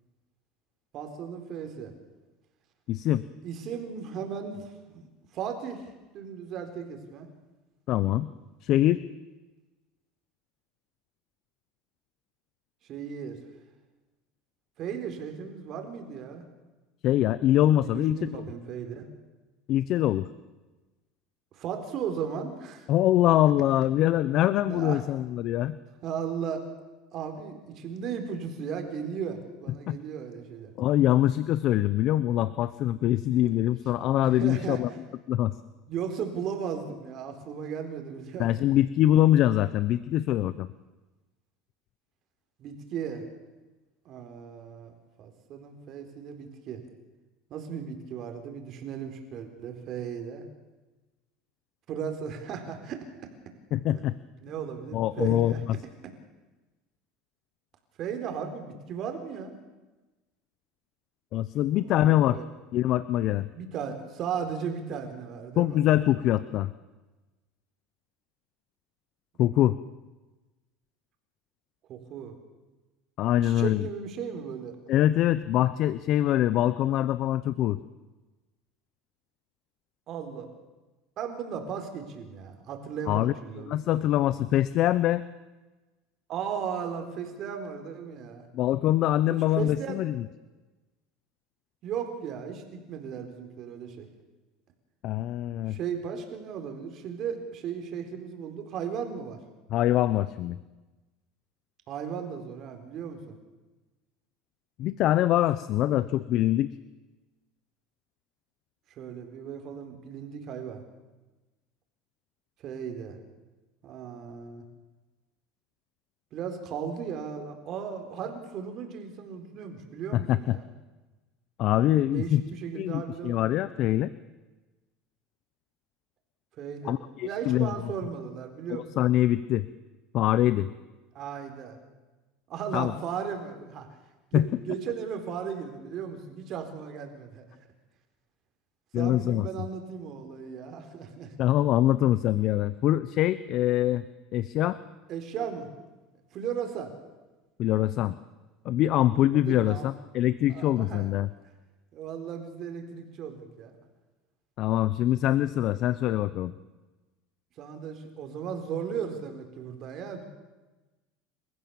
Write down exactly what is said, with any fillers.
Faslı'nın F'si. İsim. İsim hemen Fatih. Dümdüz erkek ismi. Tamam. Şehir. Şehir. F ile şehrimiz var mıydı ya? Şey ya, il olmasa da ilçe de olur. İlçe de olur. Fatsa o zaman. Allah Allah. Birader nereden buluyorsun sen bunları ya? Allah. Abi içimde ipucusu ya. Geliyor. Bana geliyor öyle şeyler. Ay yanlışlıkla söyledim biliyor musun? Ulan Fatsa'nın F'si diyeyim dedim. Sonra ana dedim inşallah hatırlamaz. Yoksa bulamazdım ya. Aklıma gelmedi. Sen şimdi bitkiyi bulamayacaksın zaten. Bitki de söyle bakalım. Bitki. Fatsa'nın F'siyle bitki. Nasıl bir bitki vardı? Bir düşünelim şöyle. F ile. Pırasa. Ne olabilir? O, o olmaz. F ile harbi bitki var mı ya? Aslında bir tane var. Benim aklıma gelen. Bir tane. Sadece bir tane var. Çok güzel kokuyor hatta. Koku. Koku. Aynen çiçek öyle. Çiçek gibi bir şey mi böyle? Evet evet. Bahçe şey böyle balkonlarda falan çok olur. Allah. Ben bunda pas geçeyim ya. Hatırlayamadım. Abi nasıl hatırlaması? Fesleğen be. Aa lan fesleğen var değil mi ya? Balkonda annem hiç babam fesleğen... beslemedi mi? Yok ya. Hiç dikmediler bizimkiler öyle şey. Aa. Şey başka ne olabilir? Şimdi şeyi şehrimizi bulduk. Hayvan mı var? Hayvan var şimdi. Hayvan da zor ha, biliyor musun? Bir tane var aslında da çok bilindik. Şöyle bir bakalım, bilindik hayvan. F ile. Biraz kaldı ya. Aa, harbi sorulunca insan unutuyormuş biliyor musun? Abi değişik bir şekilde bir şey var ya F ile. F ile. Ama ya hiç bana sormadılar biliyor musun? on saniye bitti. Fareydi. Ayda. Allah tamam. Fare mi? Geçen eve fare girdi biliyor musun? Hiç aklıma gelmedi. Sen ben anlatayım o olayı ya. Tamam anlat onu sen bir ara. Bu şey e, eşya? Eşya mı? Floresan. Floresan. Bir ampul bir floresan. Elektrikçi oldun sen de. Vallahi biz de elektrikçi olduk ya. Tamam şimdi sende sıra. Sen söyle bakalım. Sana da o zaman zorluyoruz demek ki burada ya.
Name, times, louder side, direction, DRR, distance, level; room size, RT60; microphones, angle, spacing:
voice 1, 0.9-1.9 3.4-5.1 5.3-5.8 6.1-7.3 12.9-13.4 14.8-16.4 17.8-19.1 21.5-22.9 24.6-25.0 26.0-26.6 27.1-30.7 33.2-33.5 34.3-34.8 35.9-38.7 42.6-43.2 44.1-44.9 45.2-46.8 47.5-50.4 51.9-53.3 53.9-54.0 54.4-55.6 58.0-59.6 61.7-62.4 63.5-65.9 71.9-72.4 73.4-74.8 80.1-80.5 81.2-84.1 86.3-88.5 89.3-90.0 91.8-94.1 95.7-99.4 101.9-103.4 109.0-110.8 112.6-113.2 113.8-114.6 116.3-120.7 122.1-123.4 126.6-127.0 127.2-128.9 131.1-131.8 132.5-133.9 134.3-137.5 139.0-141.3 145.1-145.7 146.3-146.9 149.3-149.9 150.5-151.1 151.9-153.8 157.6-160.2, right 7 dB, 45° right, 5 dB, 4.1 m, -36 dB
voice 2, 2.9-3.2 7.9-8.3 8.6-9.0 17.0-18.3 19.7-20.3 22.9-25.8 29.9-30.0 30.8-34.9 35.3-35.5 38.4-40.7 53.7-54.2 54.9-55.8 61.3-62.4 62.7-63.5 65.6-66.7 69.4-69.8 73.2-73.8 74.9-77.8 83.1-83.3 83.7-85.2 88.5-90.3 95.0-95.8 99.7-100.6 104.8-106.7 120.1-120.6 121.6-122.4 122.7-124.1 126.8-127.7 128.7-129.7 130.1-130.7 132.7-132.9 134.3-134.6 138.9-139.5 141.4-144.0 144.3-144.8 147.6-148.1 148.6-151.3 154.6-156.5, left 13 dB, 50° left, 16 dB, 0.7 m, -24 dB
28.5 x 15.0 x 7.1 m, 1.2 s
supercardioid pair, 125°, 0 cm